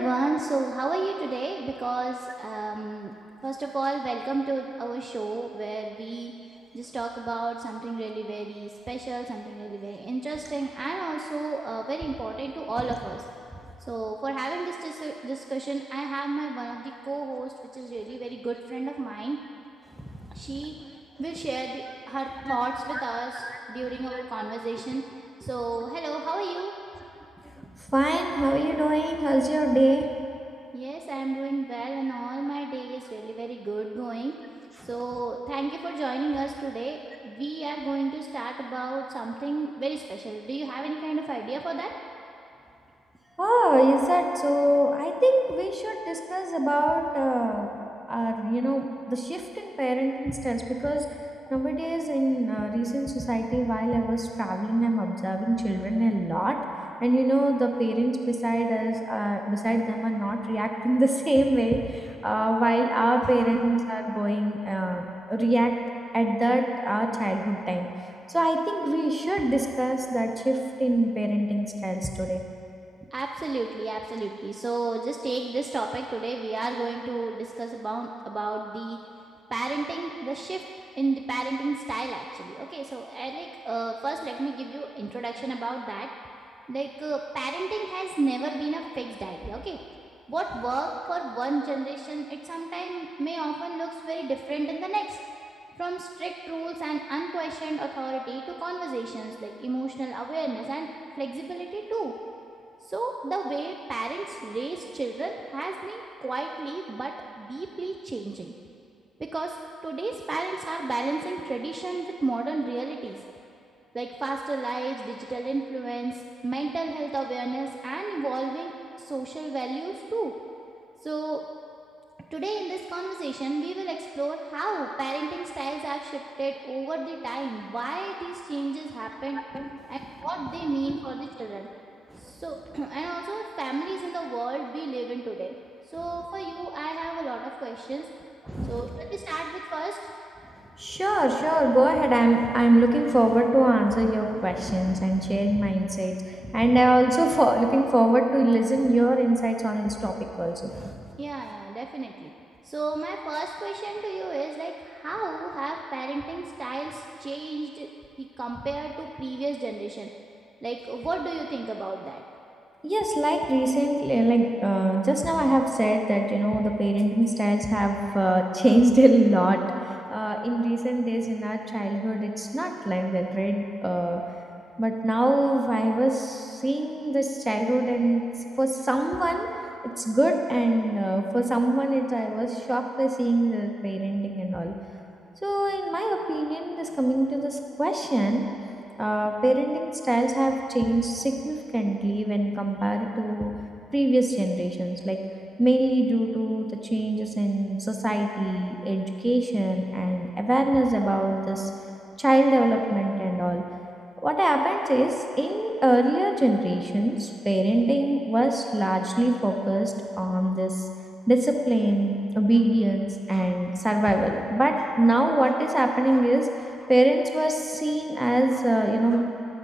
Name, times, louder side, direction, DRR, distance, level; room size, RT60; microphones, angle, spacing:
voice 1, 0.0-3.1 3.4-6.3 6.7-13.2 13.9-19.4 20.3-20.7 21.2-25.1 25.4-26.7 30.7-34.3 34.8-41.9 63.2-63.6 73.1-79.0 79.5-80.6 81.0-86.1 86.7-89.8 90.3-95.2 95.8-100.9 101.2-102.1 102.8-108.5 109.2-109.6 109.8-113.2 113.9-120.3 121.0-121.4 122.3-129.4 129.9-131.7 132.2-135.6 135.9-138.1 138.7-140.0 151.2-152.3 152.6-157.9 158.2-160.1 160.6-162.2, right 3 dB, 35° right, 1 dB, 0.5 m, -32 dB
voice 2, 27.9-30.0 43.4-47.7 48.1-51.0 51.5-56.6 57.0-61.8 62.2-65.7 66.1-67.9 68.3-72.4 129.5-129.7 130.9-131.0 138.5-138.8 140.8-150.1 150.4-150.9 162.8-169.6 170.1-174.2 174.8-178.2 178.6-179.5 180.0-184.7 185.4-188.4 189.0-193.5 193.9-195.2 195.6-201.7 202.2-203.6 204.2-210.7 211.3-216.5 216.9-219.2, right 1 dB, 10° right, 3 dB, 1.1 m, -24 dB
12.0 x 4.4 x 5.4 m, 2.8 s
supercardioid pair, 55°, 0 cm